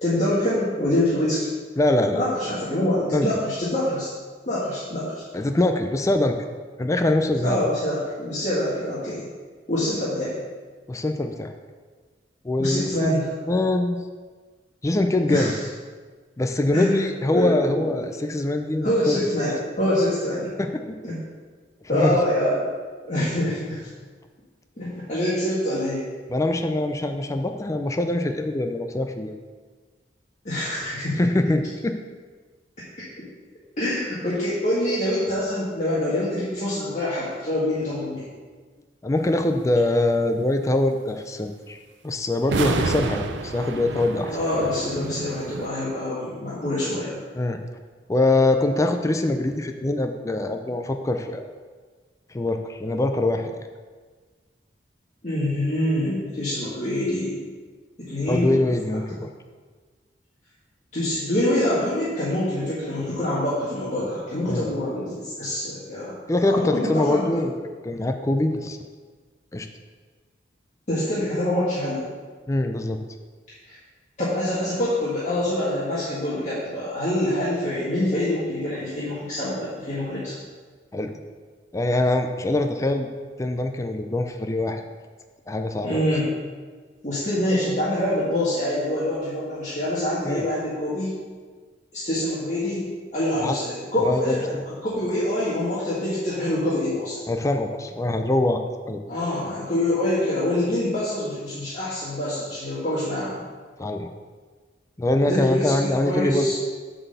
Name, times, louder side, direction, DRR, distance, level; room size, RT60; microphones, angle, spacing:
voice 1, 0.0-1.5 2.1-4.1 4.5-5.2 7.4-9.2 9.7-10.4 12.6-13.3 15.3-15.6 16.7-16.9 17.3-18.0 18.8-20.5 21.0-21.2 21.9-22.6 23.0-23.9 24.8-26.1 30.5-31.2 33.8-38.3 44.3-47.2 55.2-57.4 58.0-58.6 60.9-66.2 66.4-67.4 70.9-72.1 73.6-73.8 74.2-80.4 85.8-86.3 87.0-91.1 91.9-97.2 99.1-103.4 105.2-106.6, left 1 dB, 40° left, -9 dB, 1.7 m, -25 dB
voice 2, 1.8-2.2 3.1-3.3 5.3-6.4 6.8-7.6 10.9-11.5 12.4-13.1 13.5-14.0 14.8-15.5 16.4-19.3 20.6-21.0 21.9-22.2 26.3-29.3 31.2-32.0 39.0-44.4 47.3-47.6 48.1-51.5 52.3-53.5 58.3-59.3 64.5-64.7 66.3-67.6 67.8-68.8 69.5-69.7 72.5-73.0 80.9-81.1 81.7-83.1 83.4-84.8 85.5-86.1 90.3-90.5 93.4-93.6 94.0-94.6 97.3-99.1 103.8-104.1 105.0-106.6, left 2 dB, 20° left, 6 dB, 0.4 m, -23 dB
sound 1, 42.4-45.7, right 3 dB, 85° right, 0.5 m, -29 dB
7.6 x 4.1 x 6.7 m, 1.5 s
head